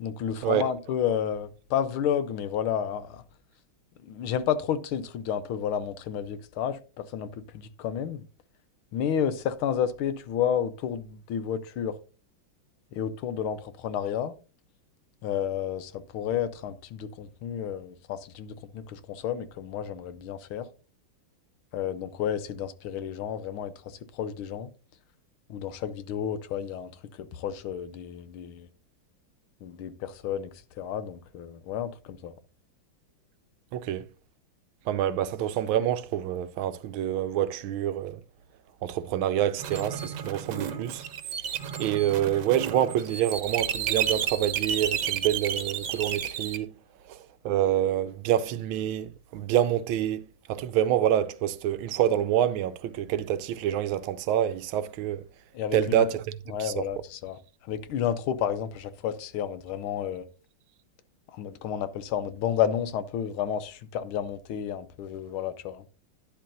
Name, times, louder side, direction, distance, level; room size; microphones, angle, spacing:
voice 1, 0.0-3.2 4.0-8.2 8.9-12.0 12.9-14.3 15.2-20.7 21.7-24.7 25.5-26.9 27.2-28.7 29.6-32.3 55.5-56.1 56.5-57.4 57.7-60.3 61.3-65.8, left 9 dB, 80° left, 1.7 m, -31 dB
voice 2, 33.7-34.1 34.9-38.2 38.8-41.0 41.8-46.7 47.1-47.2 47.4-55.2 55.7-56.2 56.6-56.8, right 11 dB, 80° right, 1.4 m, -27 dB
sound 1, 39.6-46.6, right 8 dB, 60° right, 1.3 m, -31 dB
11.5 x 10.5 x 2.6 m
omnidirectional pair, 2.3 m